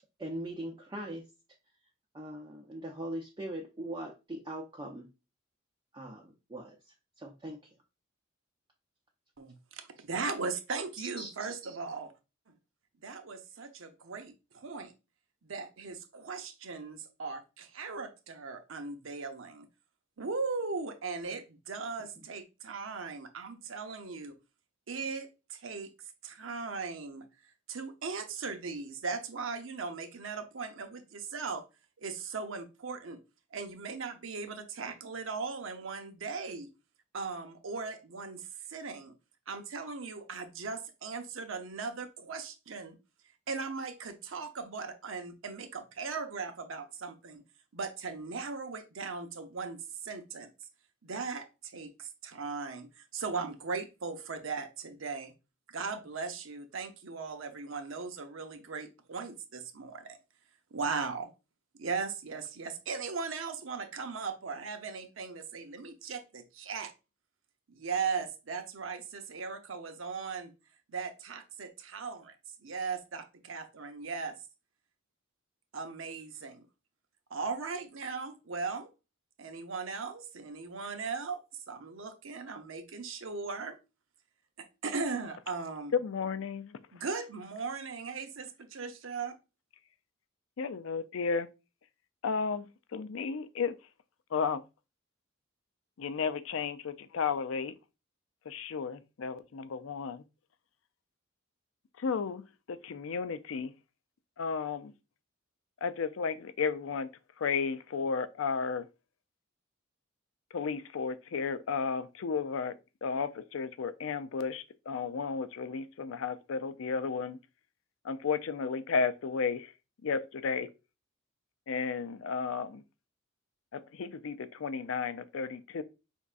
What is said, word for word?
and meeting Christ uh, and the Holy Spirit, what the outcome um, was. So thank you. That was, thank you, first of all. That was such a great point, that his questions are character unveiling. Woo! And it does take time. I'm telling you, it takes time to answer these. That's why, you know, making that appointment with yourself is so important. And you may not be able to tackle it all in one day um, or at one sitting. I'm telling you, I just answered another question, and I might could talk about it and, and make a paragraph about something, but to narrow it down to one sentence, that takes time. So I'm grateful for that today. God bless you. Thank you all, everyone. Those are really great points this morning. Wow. Yes, yes, yes. Anyone else want to come up or have anything to say? Let me check the chat. Yes, that's right. Sis Erica was on that toxic tolerance. Yes, Doctor Catherine. Yes. Amazing. All right now. Well, anyone else? Anyone else? I'm looking. I'm making sure. um, Good morning. Good morning. Hey, Sis Patricia. Hello, dear. Um, for me, it's well. You never change what you tolerate, for sure. That was number one. Two, the community. Um, I just like everyone to pray for our police force here. Uh, two of our officers were ambushed. Uh, one was released from the hospital. The other one, unfortunately, passed away yesterday. And um, he was either twenty-nine or thirty-two.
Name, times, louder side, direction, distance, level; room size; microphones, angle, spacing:
voice 1, 0.2-1.2 2.1-5.1 5.9-6.8 7.2-7.6 11.0-11.3, right 1 dB, 20° right, 0.6 m, -40 dB
voice 2, 9.4-12.1 12.5-12.6 13.0-14.9 15.4-19.7 20.2-24.3 24.9-25.9 26.2-27.3 27.7-31.6 32.0-33.2 33.5-36.7 37.1-39.1 39.5-43.0 43.5-47.4 47.7-50.5 51.0-55.3 55.7-60.2 60.7-61.3 61.8-66.9 67.7-70.5 70.9-72.4 72.6-74.4 75.7-76.7 77.3-78.9 79.4-81.4 81.7-83.8 84.6-85.9 86.9-89.4, right 4 dB, 75° right, 0.7 m, -38 dB
voice 3, 86.0-86.8 90.6-91.5 92.2-92.7 92.9-93.7 94.3-94.6 96.0-97.7 98.5-100.2 102.0-102.4 102.7-103.7 104.4-104.9 105.8-107.1 107.4-108.9 110.5-117.4 118.0-119.7 120.0-120.7 121.7-122.8 123.7-125.8, left 5 dB, 75° left, 0.4 m, -33 dB
5.3 x 3.5 x 2.4 m
head